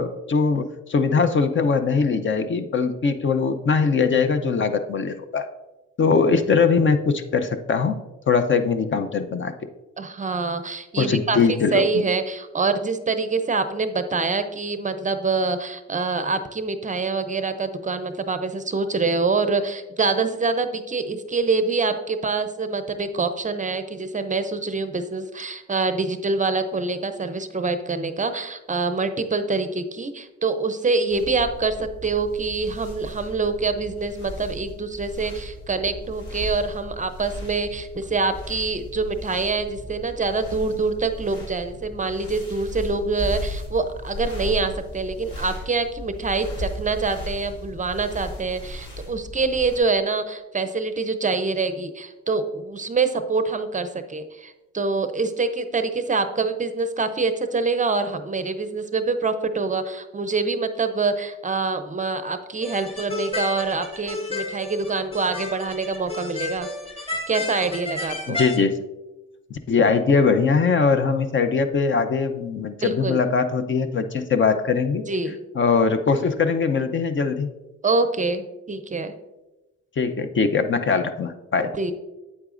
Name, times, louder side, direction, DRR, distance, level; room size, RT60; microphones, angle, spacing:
voice 1, 0.0-5.5 6.0-8.0 8.3-9.5 11.0-11.9 68.3-68.7 69.5-75.0 75.5-77.5 80.0-81.7, left 5 dB, 40° left, 9 dB, 0.6 m, -21 dB
voice 2, 10.0-66.7 67.3-68.4 72.8-73.2 75.1-75.4 77.8-79.1 81.7-81.9, right 4 dB, 25° right, 9 dB, 0.6 m, -25 dB
sound 1, 31.1-49.8, left 1 dB, 70° left, 2.4 m, -36 dB
sound 2, 62.6-68.6, left 2 dB, 20° left, 1.4 m, -32 dB
8.4 x 8.0 x 2.5 m, 1.1 s
cardioid pair, 90°, 30 cm